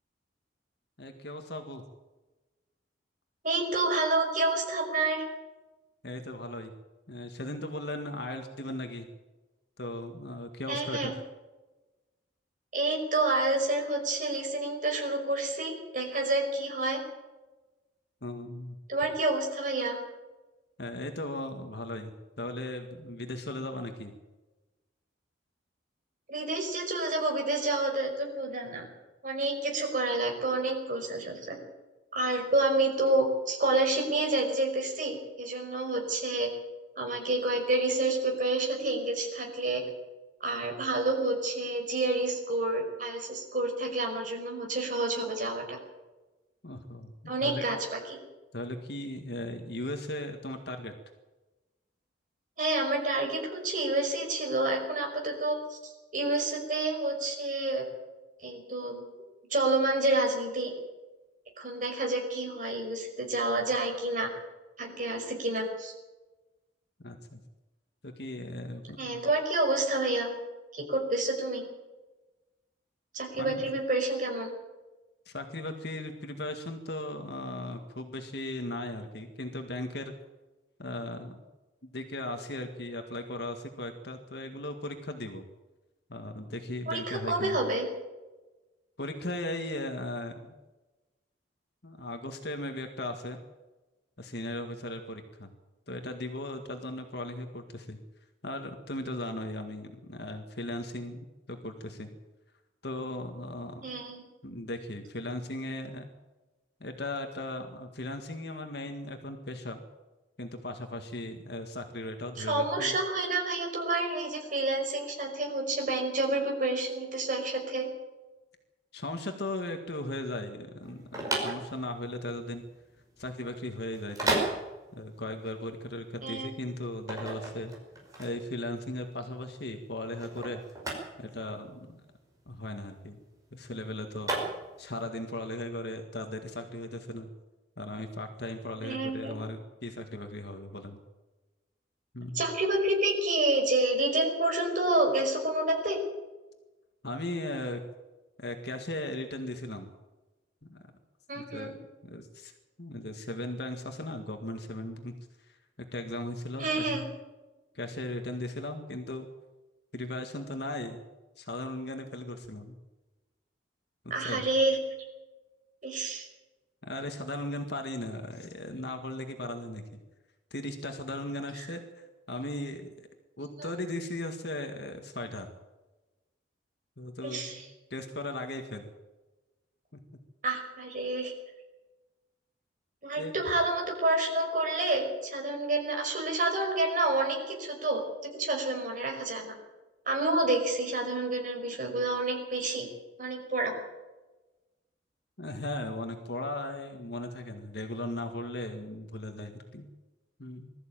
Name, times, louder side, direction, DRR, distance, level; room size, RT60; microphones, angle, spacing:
voice 1, 1.0-1.8 6.0-6.7 7.1-9.1 9.8-11.1 18.2-18.8 20.8-22.1 22.4-24.1 46.6-47.7 48.5-50.9 67.0-67.4 68.0-69.0 73.4-73.7 75.3-80.1 80.8-81.4 81.8-85.4 86.1-87.6 89.0-90.5 91.8-93.4 94.2-95.5 95.9-98.0 98.4-102.1 102.8-103.8 104.4-106.1 106.8-109.8 110.4-112.9 118.9-122.6 123.2-124.4 124.9-127.7 128.2-130.6 131.2-132.0 132.5-133.2 133.5-134.3 134.8-137.3 137.8-141.0 142.1-142.4 147.0-147.8 148.4-149.9 150.7-150.8 151.3-151.8 152.0-152.5 152.8-155.1 155.4-155.6 155.9-157.1 157.7-159.3 159.9-161.0 161.4-162.8 164.2-164.5 166.8-169.8 170.5-173.1 173.4-175.5 177.0-177.6 177.9-178.9 179.9-180.0 183.2-183.3 195.4-199.9 200.4-200.7, left 1 dB, 60° left, 5 dB, 1.9 m, -37 dB
voice 2, 3.4-5.3 10.7-11.1 12.7-17.0 18.9-20.0 26.3-28.9 29.2-31.6 32.1-36.5 37.0-39.8 40.4-45.8 47.3-48.2 52.6-57.9 58.4-59.0 59.5-60.7 61.6-64.3 64.8-65.9 69.0-70.3 70.7-71.6 73.1-74.5 86.9-87.8 103.8-104.2 112.4-117.9 126.2-126.5 138.8-139.4 142.3-146.0 151.3-151.7 156.6-157.0 164.1-164.8 165.8-166.3 171.6-171.7 173.6-173.7 177.2-177.7 180.4-181.3 183.0-188.0 188.4-189.5 190.1-192.9 193.2-193.7, right 2 dB, 45° right, 1 dB, 5.4 m, -29 dB
sound 1, 120.8-135.0, right 2 dB, 20° right, 5.5 m, -35 dB
21.0 x 14.0 x 9.0 m, 1.1 s
head